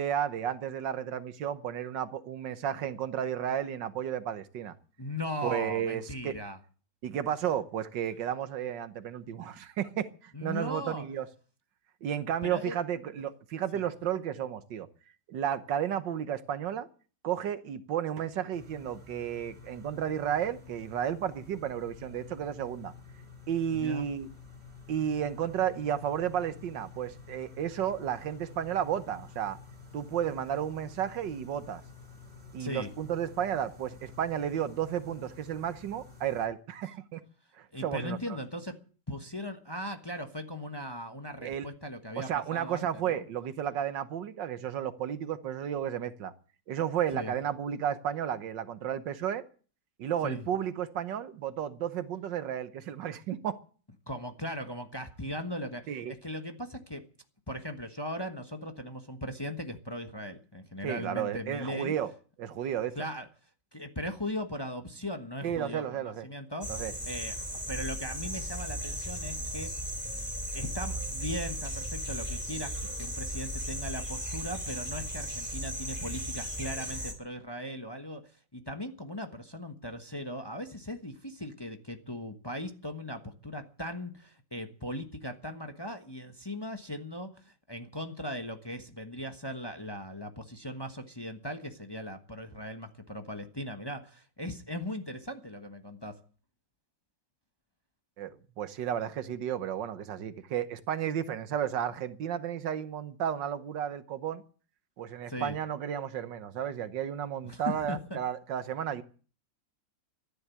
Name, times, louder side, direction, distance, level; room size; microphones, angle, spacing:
voice 1, 0.0-4.7 5.4-6.4 7.0-11.3 12.0-14.9 15.3-16.9 17.2-22.9 23.5-24.3 24.9-29.6 29.9-31.8 32.5-37.2 37.6-38.2 41.4-41.7 42.2-46.3 46.7-49.4 50.0-53.6 55.9-56.1 60.8-62.1 62.4-63.0 65.4-66.3 66.7-66.9 98.2-104.4 105.0-109.0, right 9 dB, 85° right, 1.7 m, -33 dB
voice 2, 5.0-6.6 10.3-11.1 12.4-12.8 13.7-13.8 23.7-24.1 32.6-32.9 37.7-43.2 47.1-47.3 50.2-50.4 54.1-55.9 56.2-57.0 57.5-61.9 62.9-63.2 63.7-67.4 67.7-69.7 70.5-96.2 105.3-105.6 107.4-108.2, equal, 15° left, 1.1 m, -38 dB
sound 1, 18.5-36.5, left 5 dB, 35° right, 3.0 m, -50 dB
sound 2, 66.6-77.1, equal, 5° right, 2.6 m, -36 dB
13.0 x 11.0 x 8.4 m
omnidirectional pair, 1.9 m